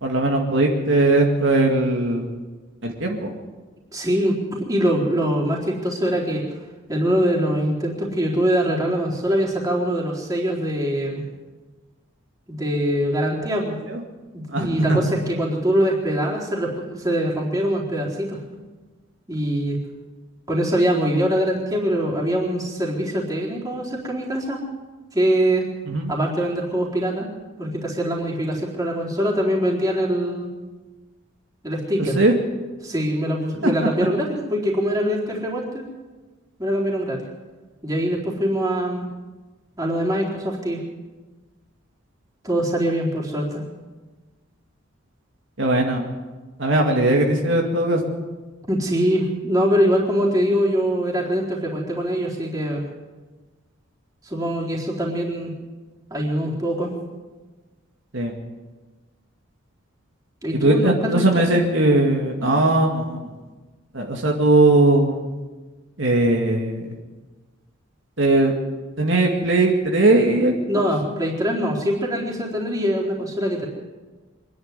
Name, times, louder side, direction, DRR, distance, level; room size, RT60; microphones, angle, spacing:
voice 1, 0.0-2.3 2.8-3.3 13.9-14.0 14.5-15.1 25.9-26.1 32.2-32.3 33.6-33.7 45.6-46.1 46.6-48.0 58.1-58.3 60.5-63.3 63.9-65.2 66.0-67.0 68.2-68.5 69.0-70.5, right 2 dB, 65° right, 1 dB, 2.1 m, -19 dB
voice 2, 3.9-6.6 6.9-11.3 12.5-13.8 14.3-18.4 19.3-19.8 20.5-24.6 25.1-25.6 26.1-27.3 27.6-30.5 31.6-32.2 32.8-35.8 36.6-37.2 37.8-39.1 39.8-40.8 42.4-43.6 48.7-52.8 54.2-55.5 56.1-56.9 60.4-61.6 62.4-62.5 70.7-73.7, equal, 15° right, -3 dB, 4.0 m, -23 dB
24.5 x 11.0 x 9.8 m, 1.3 s
head